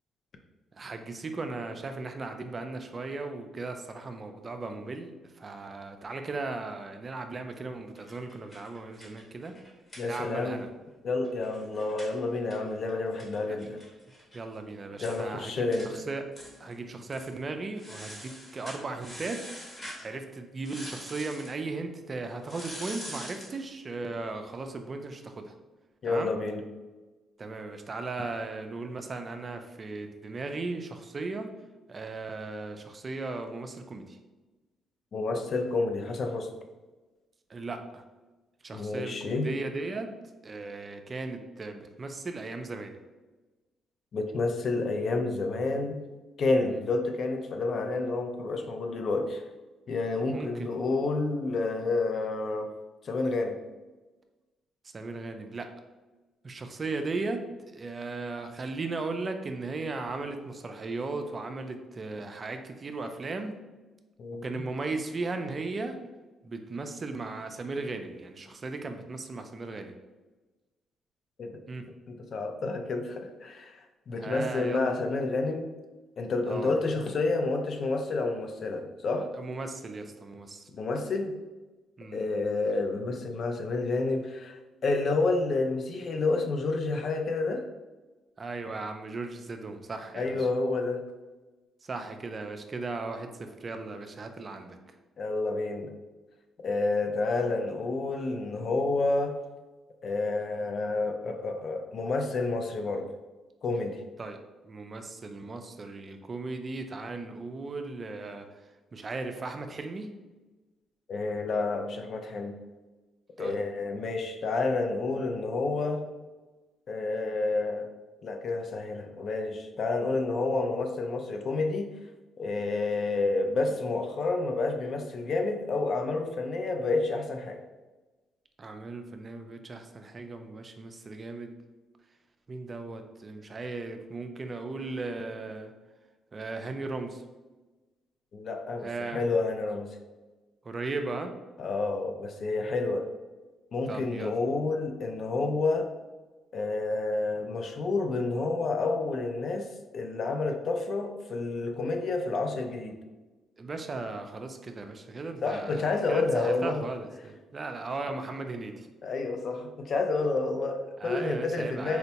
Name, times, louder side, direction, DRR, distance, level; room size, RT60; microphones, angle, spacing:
voice 1, 0.8-9.6 10.0-10.7 13.5-13.6 14.3-15.7 15.9-16.2 16.6-19.5 20.0-25.6 26.0-26.3 27.4-31.5 31.9-34.2 37.5-38.0 38.6-40.1 40.4-42.9 46.6-46.8 50.3-50.7 54.9-55.7 56.4-63.5 64.4-66.0 66.4-69.9 71.7-71.9 74.2-75.0 76.5-76.7 79.3-80.7 82.0-82.2 88.4-90.4 91.8-94.8 104.2-104.4 104.6-110.1 113.4-113.6 128.6-131.5 132.5-135.7 136.3-137.2 138.8-139.2 140.6-141.3 143.9-144.3 153.6-158.9 161.0-162.0, right 3 dB, 35° right, 6 dB, 0.4 m, -37 dB
sound 1, 8.0-10.6 10.9-11.0 11.2-14.4 14.7-14.8 15.0-15.2 15.7-15.9 16.3-16.7 17.1-17.3 17.8-20.1 20.6-21.6 22.4-23.6, equal, 30° left, 1.1 m, -44 dB
voice 2, 10.0-10.6 11.0-13.8 15.0-16.0 26.0-26.6 35.1-36.5 38.7-39.5 44.1-46.0 46.4-49.4 49.9-52.7 53.0-53.6 64.2-64.6 71.4-71.6 72.1-75.7 76.2-79.3 80.8-81.4 82.1-87.7 90.1-91.0 95.2-95.9 96.6-99.4 100.0-103.1 103.6-104.0 111.1-112.5 113.4-116.0 116.9-117.9 118.2-121.9 122.4-127.6 138.3-140.0 141.6-143.1 143.7-145.9 146.5-149.7 149.9-153.0 155.4-156.9 159.0-162.0, left 3 dB, 55° left, 5 dB, 0.4 m, -29 dB
4.4 x 2.1 x 2.8 m, 1.2 s
cardioid pair, 90°, 0 cm